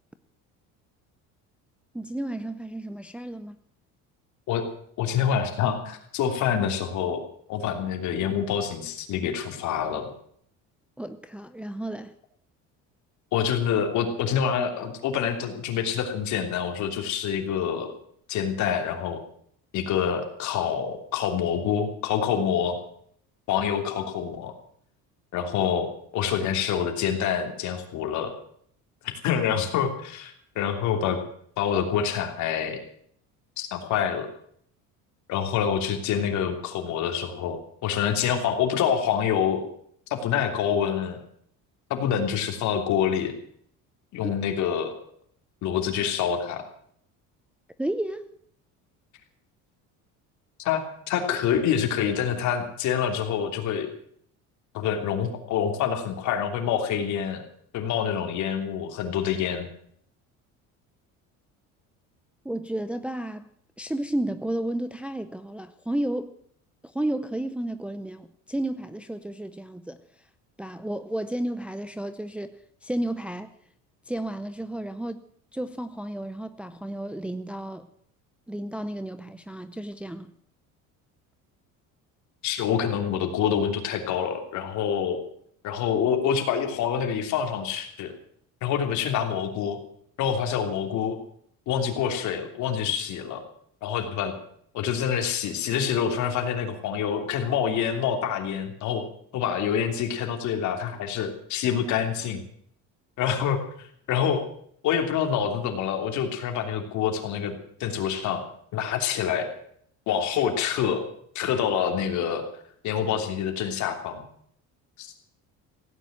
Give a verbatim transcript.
你今天晚上发生什么事儿了吗？我我今天晚上做饭的时候，我把那个烟幕报警器给触发了。我靠，然后嘞？我就是我我今天晚上我本来准准备吃的很简单，我说就吃一个煎蛋，然后一个烤烤蘑菇、烤口蘑、黄油烤口蘑。然后我首先是我的煎蛋煎糊了，然后然后把把我的锅铲还铲坏了。然后后来我去煎那个口蘑的时候，我首先煎黄，我不知道黄油它不耐高温，它不能就是放到锅里用那个炉子去烧它。可以啊。它它可以也是可以，但是它煎了之后就会那个融融化的很快，然后会冒黑烟，会冒那种烟雾，很多的烟。我觉得吧，是不是你的锅的温度太高了？黄油，黄油可以放在锅里面。煎牛排的时候就是这样子，把我我煎牛排的时候就是先牛排煎完了之后，然后就放黄油，然后把黄油淋到淋到那个牛排上啊，就是这样啊。是我可能我的锅的温度太高了，然后然后我我去把一黄油那个一放上去，然后我准备去拿蘑菇，然后我发现我蘑菇忘记过水了，忘记洗了，然后就把我就在那儿洗洗着洗着，我突然发现那个黄油开始冒烟，冒大烟，然后我我把油烟机开到最大，它还是吸不干净，然后然后我也不知道脑子怎么了，我就突然把那个锅从那个电磁炉上拿起来，往后撤，撤到了那个烟雾报警器的正下方。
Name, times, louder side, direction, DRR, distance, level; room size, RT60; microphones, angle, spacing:
voice 1, 1.9-3.6 11.0-12.1 47.8-48.3 62.4-63.5 63.8-66.3 66.8-70.0 70.6-73.5 74.1-75.2 75.5-77.9 78.5-80.3, right 1 dB, 5° right, 9 dB, 0.6 m, -32 dB
voice 2, 5.0-10.1 13.3-17.9 18.3-19.2 19.7-22.8 23.5-24.5 25.3-25.9 26.1-28.3 29.0-31.2 31.6-32.8 33.6-34.3 35.3-39.6 40.1-41.2 41.9-43.3 44.1-44.9 45.6-46.6 50.6-53.9 54.7-57.4 57.7-59.7 82.4-85.2 85.6-88.1 88.6-89.8 90.2-91.2 91.7-93.4 93.8-94.3 94.7-99.0 99.3-102.4 103.2-104.4 104.8-108.4 108.7-109.5 110.1-111.0 111.3-112.4 112.8-114.2 115.0-115.1, left 8 dB, 60° left, 5 dB, 3.2 m, -26 dB
16.0 x 9.8 x 9.0 m, 0.65 s
cardioid pair, 145°, 33 cm